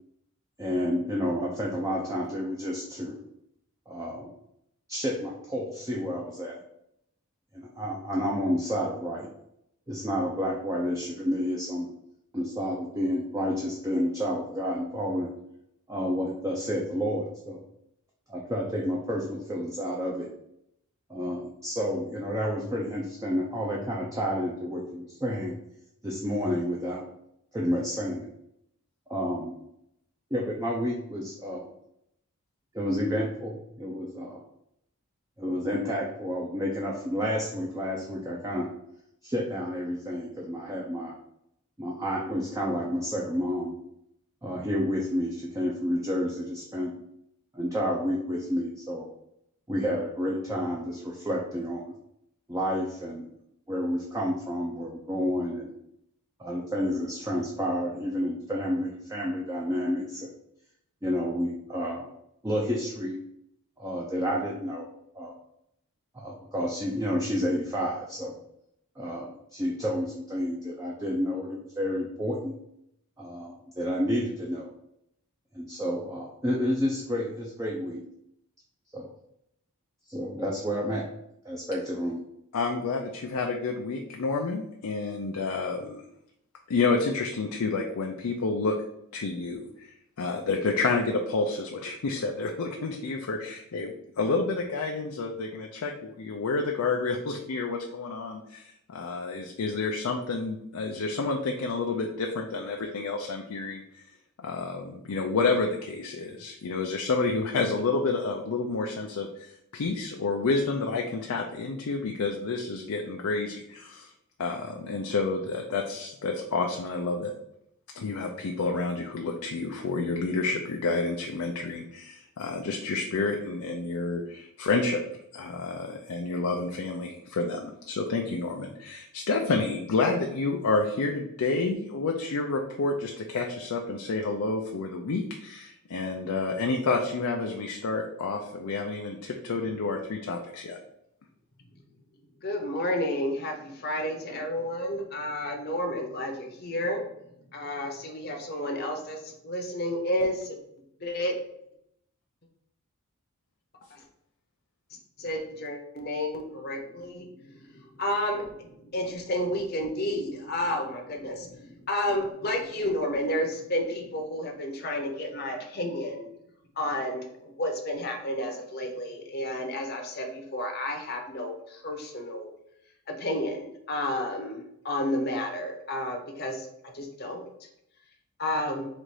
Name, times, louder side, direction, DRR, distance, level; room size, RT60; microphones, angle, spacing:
voice 1, 0.6-3.2 3.9-4.3 4.9-6.6 7.5-9.3 9.9-11.9 12.3-15.3 15.9-17.6 18.3-20.3 21.1-25.6 26.0-27.1 27.5-28.3 29.1-29.6 30.3-31.7 32.7-34.4 35.4-38.7 39.2-41.1 41.8-43.7 44.4-46.9 47.5-49.1 49.7-51.9 52.5-53.3 53.7-55.7 56.4-60.3 61.0-62.1 62.4-63.2 63.8-64.9 65.1-65.3 66.1-68.4 69.0-72.5 73.2-74.7 75.5-78.0 78.9-79.1 80.1-81.0 81.4-82.2, equal, 15° right, -3 dB, 0.5 m, -30 dB
voice 2, 82.5-86.0 86.7-88.8 89.1-89.9 90.2-103.8 104.4-114.1 114.4-117.3 117.9-125.0 125.3-140.8, left 3 dB, 85° left, 2 dB, 0.5 m, -29 dB
voice 3, 142.4-147.0 147.5-150.6 151.0-151.3 153.9-154.0 155.2-166.3 166.8-172.5 173.1-176.7 176.9-177.5 178.4-178.9, left 1 dB, 45° left, 2 dB, 0.7 m, -31 dB
4.1 x 2.5 x 4.7 m, 0.77 s
head